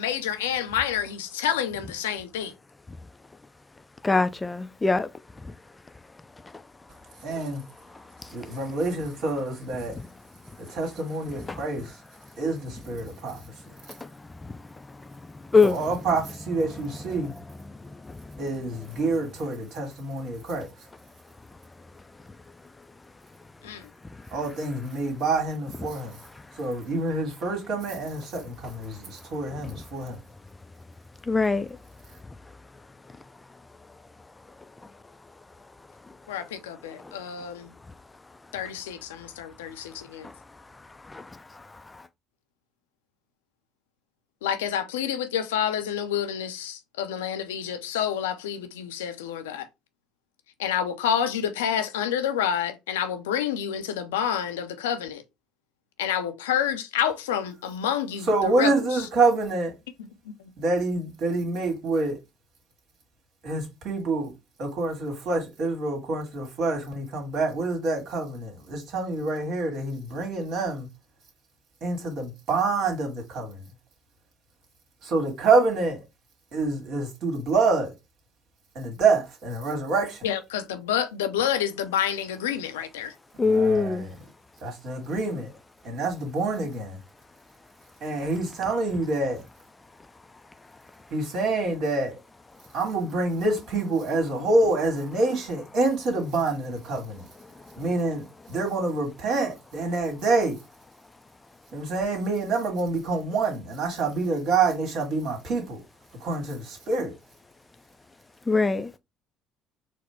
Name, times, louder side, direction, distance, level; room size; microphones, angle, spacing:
voice 1, 0.0-2.5 23.6-23.9 36.3-37.7 38.5-40.3 44.4-49.7 50.6-55.2 56.0-59.0 80.2-83.1, left 9 dB, 85° left, 0.5 m, -28 dB
voice 2, 4.0-5.1 11.5-11.6 15.5-15.8 31.3-31.7 83.4-84.0 108.5-108.9, left 4 dB, 20° left, 0.4 m, -21 dB
voice 3, 7.2-7.6 8.3-10.0 10.6-12.0 12.4-13.4 15.6-17.3 18.4-20.7 24.3-26.2 26.6-30.2 58.3-59.7 60.6-62.2 63.4-64.3 64.6-70.9 71.8-73.6 75.0-76.0 76.5-77.9 78.8-80.2 83.4-84.2 84.6-85.5 85.8-87.0 88.0-89.4 91.1-92.1 92.7-97.2 97.8-100.6 101.7-105.8 106.2-107.1, right 3 dB, 60° right, 1.8 m, -27 dB
4.2 x 2.1 x 4.3 m
hypercardioid pair, 60°, 0 cm